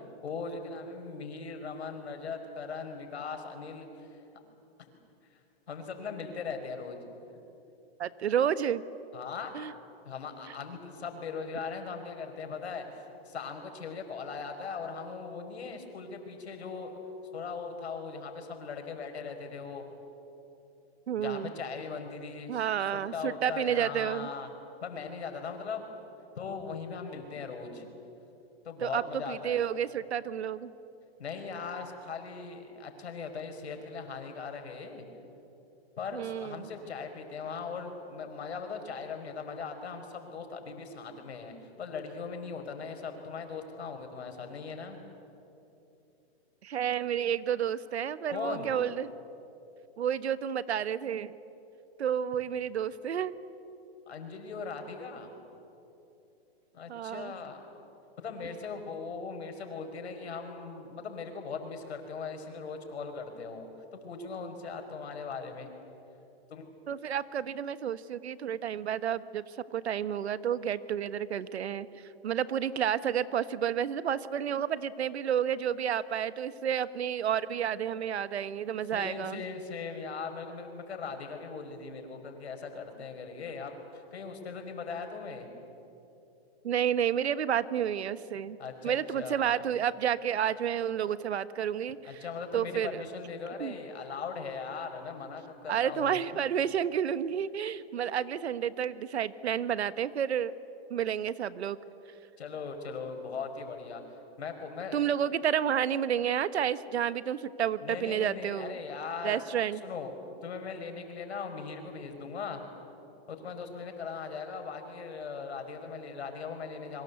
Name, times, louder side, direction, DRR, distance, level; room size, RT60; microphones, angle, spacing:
voice 1, 0.2-4.1 5.7-7.0 7.3-7.4 9.1-9.6 10.1-17.0 17.3-19.8 21.2-24.5 24.8-25.9 26.4-27.9 28.6-29.6 31.2-35.0 36.0-45.0 48.3-48.7 54.1-55.3 56.7-57.6 58.2-65.7 66.5-66.7 78.9-85.5 88.6-89.6 92.0-96.2 102.4-104.0 104.4-105.0 107.8-110.1 110.4-112.6 113.3-117.0, left 5 dB, 85° left, 6 dB, 5.3 m, -39 dB
voice 2, 8.0-8.8 9.5-9.7 21.1-21.5 22.5-24.3 28.8-30.7 36.1-36.7 46.6-49.1 50.0-51.3 52.0-53.4 56.9-57.3 66.9-71.9 72.2-79.4 86.6-88.6 88.8-92.2 92.5-93.0 93.6-93.7 95.7-100.5 100.9-101.8 104.9-108.8 109.2-109.8, right 9 dB, 85° right, 15 dB, 1.2 m, -30 dB
26.5 x 23.5 x 8.3 m, 2.9 s
hypercardioid pair, 155°, 32 cm